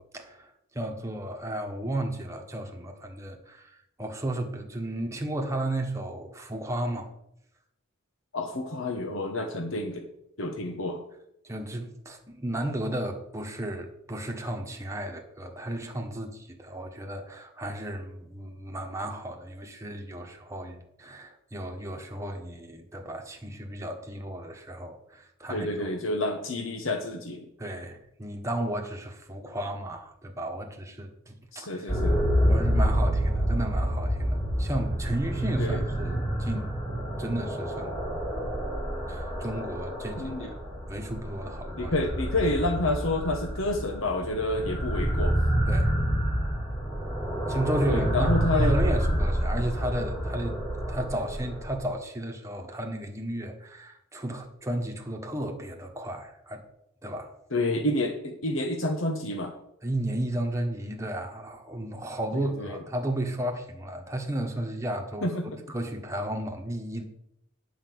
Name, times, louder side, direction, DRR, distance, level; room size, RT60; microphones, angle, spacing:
voice 1, 0.0-3.7 4.0-7.1 11.4-25.9 27.6-32.0 32.5-36.7 37.2-37.9 39.1-40.5 40.9-41.9 45.7-45.9 47.5-50.6 50.9-56.6 57.0-57.3 59.8-67.0, right 1 dB, 15° right, 3 dB, 1.2 m, -33 dB
voice 2, 8.3-10.1 10.4-11.0 25.5-27.4 31.5-32.2 35.6-35.8 40.2-40.5 41.8-45.4 47.9-48.8 57.5-59.5 62.3-62.8 65.2-65.6, left 1 dB, 70° left, 3 dB, 1.1 m, -29 dB
sound 1, 31.9-51.7, equal, 15° left, 2.1 m, -28 dB
8.8 x 5.2 x 7.8 m, 0.79 s
head